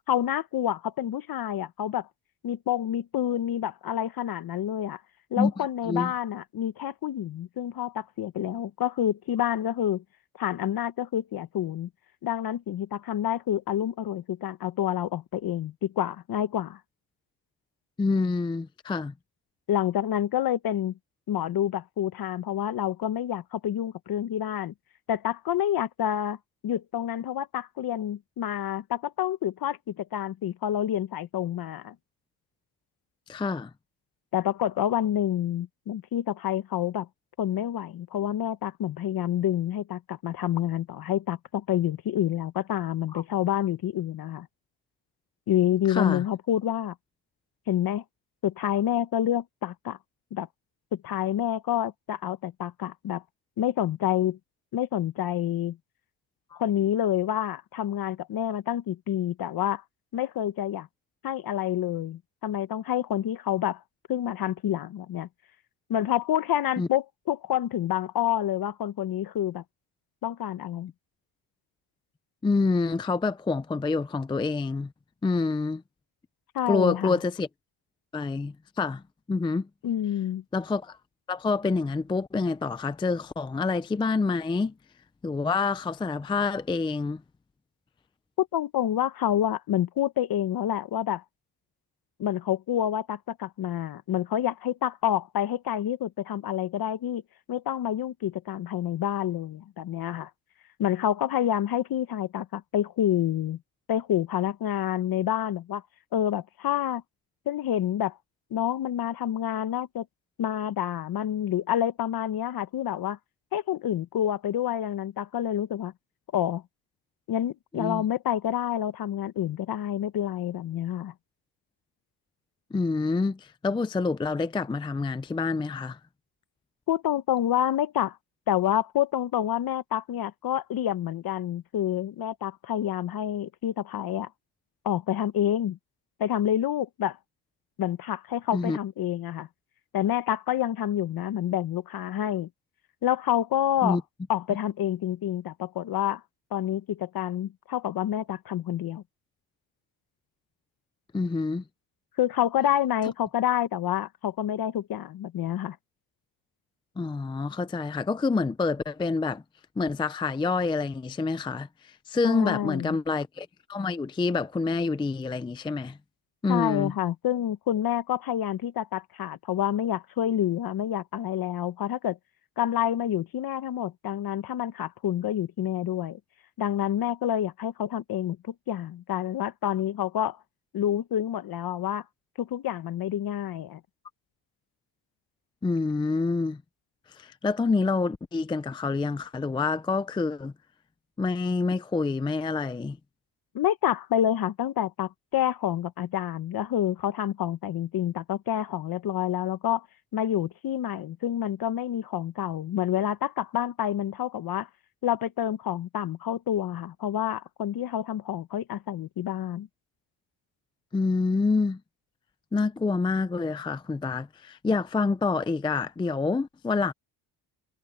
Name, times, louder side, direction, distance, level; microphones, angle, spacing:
voice 1, 0.1-2.1 2.4-5.0 5.3-10.0 10.4-11.9 12.2-16.8 19.7-20.9 21.3-24.7 25.1-26.4 26.6-31.9 34.3-37.1 37.4-44.5 45.5-46.9 47.7-48.0 48.4-50.0 50.3-50.5 51.0-53.2 53.6-54.4 54.7-55.8 56.6-59.8 60.1-60.9 61.2-63.8 64.1-65.3 65.9-69.6 70.2-70.9 76.5-77.2 79.8-80.4 88.4-91.2 92.2-97.2 97.5-100.3 100.8-103.6 103.9-105.8 106.1-107.0 107.5-108.2 108.5-110.0 110.4-113.2 113.5-115.9 116.3-116.6 117.3-121.1 126.9-128.2 128.5-134.3 134.8-135.8 136.2-137.2 137.8-139.5 139.9-142.5 143.0-144.0 144.3-146.2 146.5-149.0 152.2-155.8 162.2-163.0 166.5-172.2 172.6-176.2 176.6-180.4 180.7-182.0 182.4-183.8 193.5-199.9 200.1-204.7 205.0-209.7, left 11 dB, 50° left, 1.2 m, -28 dB
voice 2, 5.4-6.1 18.0-19.1 33.3-33.7 43.1-43.2 45.9-46.2 56.5-56.6 66.8-66.9 72.4-74.9 75.2-75.8 76.7-77.5 78.1-79.0 79.3-79.7 80.5-81.0 81.3-84.7 85.2-87.2 117.7-118.0 122.7-126.0 138.5-138.8 143.8-144.0 151.1-151.6 157.0-159.4 159.8-166.0 166.4-166.9 185.6-186.6 187.1-190.5 191.2-193.0 210.9-211.8 212.5-216.9, left 4 dB, 10° left, 0.5 m, -27 dB
cardioid pair, 125°, 47 cm